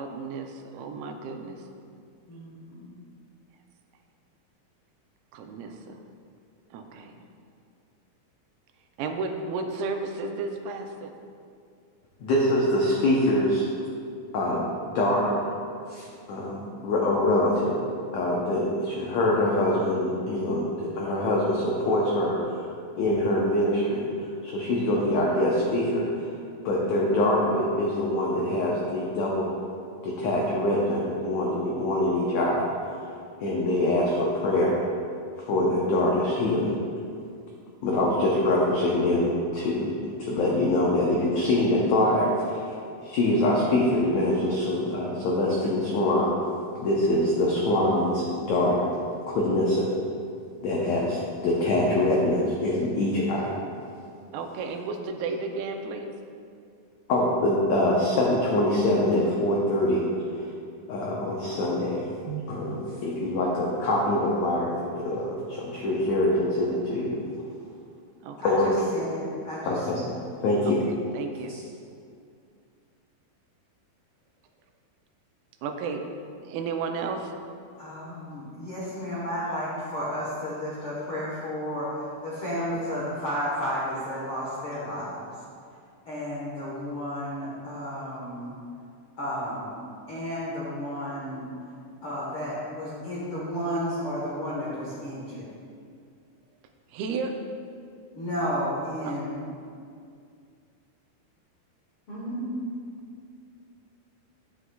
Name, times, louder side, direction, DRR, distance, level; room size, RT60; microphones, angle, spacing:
voice 1, 0.0-1.6 5.3-6.0 6.7-7.1 9.0-11.1 54.3-56.1 62.3-62.4 68.2-68.4 70.6-71.6 75.6-76.0 76.4-77.3 96.9-97.4 99.1-99.2, right 4 dB, 85° right, 5 dB, 2.5 m, -33 dB
voice 2, 2.3-2.9 68.4-70.1 77.7-85.3 86.1-88.5 89.2-91.5 92.0-95.4 98.1-99.4 102.1-102.6, equal, 70° left, -8 dB, 1.3 m, -32 dB
voice 3, 12.2-13.7 14.3-15.5 15.9-17.8 18.1-22.7 23.0-26.3 26.6-29.5 30.0-32.7 33.4-34.8 35.4-36.7 37.8-42.7 43.0-46.3 46.8-48.9 49.3-49.9 50.6-53.6 57.1-60.5 60.9-62.1 62.5-67.2 68.4-68.7 69.6-70.0 70.4-70.8 71.5-71.6, left 1 dB, 85° left, -3 dB, 1.6 m, -24 dB
9.7 x 8.1 x 2.3 m, 2.3 s
omnidirectional pair, 4.2 m